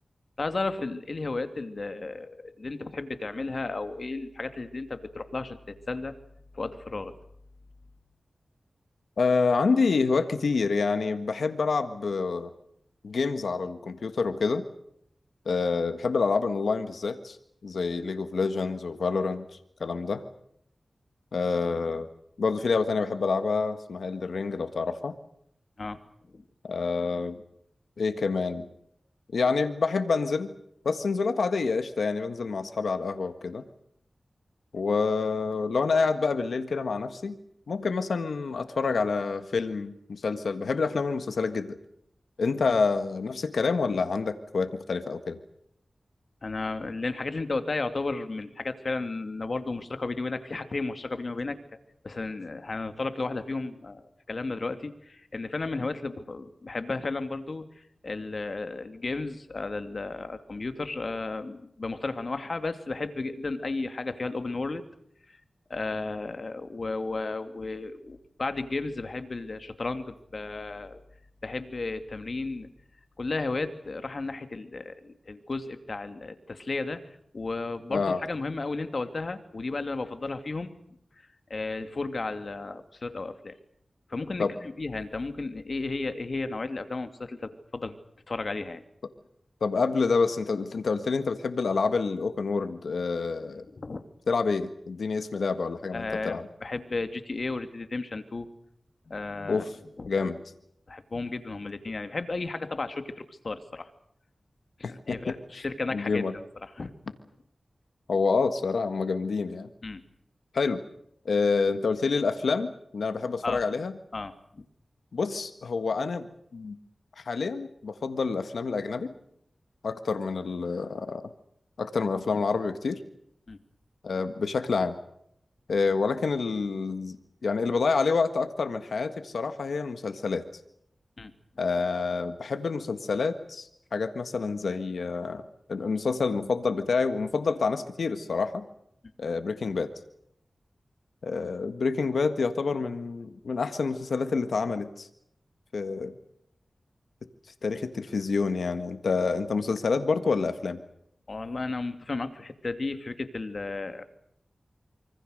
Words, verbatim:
عايز اعرف ال- ايه الهوايات ال- اللي انت بتحب تعملها، او ايه الحاجات اللي انت بتروح لها عشان تتسلى في وقت فراغك. آه عندي هوايات كتير، يعني بحب ألعب جيمز على الكمبيوتر وكده. آه بحب الألعاب الأونلاين بالذات، زي ليج اوف ليجندز وفالورانت الكلام ده. آه برضه في لعبة تانية بحب ألعبها اسمها إلدر رينج لو تعرفها. اه. آه إيه كمان، يعني بحب أنزل بس نزولات عادية قشطة، يعني بنزل مع أصحابي على القهوة وكده. ولو أنا قاعد بقى بالليل كده مع نفسي، ممكن مثلا أتفرج على فيلم مسلسل. بحب الأفلام والمسلسلات جدا. انت نفس الكلام ولا عندك هوايات مختلفة او كده؟ انا اللي الحاجات اللي انت قلتها يعتبر من الحاجات فعلا اللي برضه مشتركه بيني وبينك، في حاجتين مشتركه بيني وبينك، بس هن- هنتطرق لواحده فيهم آه، في كلامنا دلوقتي. ان فعلا من الهوايات اللي ب- بحبها فعلا برضه ال- الجيمز على ال- على الكمبيوتر آه، بمختلف انواعها، بس بحب جدا اي حاجه فيها الاوبن وورلد. آه، و- و- و- وبعد الجيمز بحب الشطرنج، ب- بحب التمرين. كلها هوايات رايحه ناحيه ال- الجزء بتاع التسليه ده. وبرضه اه. الحاجه المهمه قوي اللي انت قلتها، ودي بقى اللي انا بفضلها فيهم، آه، الفرجه على مسلسلات او افلام. فممكن نتكلم طب فيها. انت ممكن ايه هي ايه هي نوعيه الافلام والمسلسلات اللي انت بتفضل تتفرج عليها يعني؟ طب قبل ده بس، انت قلت انت قلت لي انت بتحب الالعاب الاوبن وورلد. آه بتلعب ايه؟ اديني اسم لعبة ولا حاجة من اللي انت أه بتلعب. بحب جي تي اي وريد ريديمشن اتنين. أه اوف جامد. بحبهم جدا هما الاثنين، يعني بحب اي حاجه تبع شركه روك ستار الصراحه. هي فرق- شركه ناجحه جدا جيمر. الصراحه. هو اه الصراحة هم جامدين يعني. امم. حلو. آه انت قلت لي الافلام اللي انا بحب اتفرج اه. عليها. اه. بص، هو انا حاليا بفضل الافلام الاجنبي اكتر من ال اكتر من الافلام العربي بكتير. مم. آه بشكل عام. آه، ولكن ال... يعني اللي بضيع عليه وقت أكتر من حياتي بصراحة هي المسلسلات. مم. أه بحب المسلسلات. حاجات مثلا زي أه المسلسل المفضل بتاعي والمفضل بتاع ناس كتير الصراحة، بريكنج باد. بريكنج باد يعتبر من من أحسن المسلسلات اللي اتعملت في في تاريخ التلفزيون. يعني أنت أنت مسلسلات برضه ولا أفلام؟ والله انا متفق معاك في الحته دي، في فكره ال-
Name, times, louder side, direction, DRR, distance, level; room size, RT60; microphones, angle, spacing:
voice 1, 0.4-5.6 5.9-6.1 6.5-7.2 25.8-26.0 26.3-26.4 42.7-42.8 46.4-51.6 52.0-57.7 58.0-64.8 65.7-71.0 71.4-72.7 73.2-77.0 77.3-80.7 81.5-83.6 84.1-88.0 88.3-88.8 93.7-94.1 95.9-98.5 99.1-99.7 100.0-100.1 100.9-103.9 104.8-106.9 109.8-110.0 113.4-113.6 114.1-114.6 123.5-123.6 131.2-131.3 151.3-154.0, left 3 dB, 60° left, 8 dB, 2.6 m, -33 dB
voice 2, 9.2-12.5 13.0-14.6 15.4-17.4 17.6-19.4 19.8-20.2 21.3-22.1 22.4-25.1 26.6-27.4 28.0-28.7 29.3-30.5 30.8-33.6 34.7-37.4 37.7-41.8 42.4-45.4 77.9-78.2 84.4-84.5 89.6-93.6 94.3-96.4 99.5-99.7 100.0-100.4 104.8-105.6 105.9-106.3 108.1-109.7 110.5-110.8 111.2-113.9 115.1-116.2 116.5-116.8 117.2-119.1 119.8-121.2 121.8-123.0 124.0-124.9 125.7-127.2 127.4-130.4 131.6-135.4 135.7-138.6 139.2-139.9 141.2-145.1 145.7-146.1 147.6-150.8, left 4 dB, 90° left, 9 dB, 1.6 m, -27 dB
26.0 x 25.0 x 6.6 m, 0.72 s
cardioid pair, 50°, 0 cm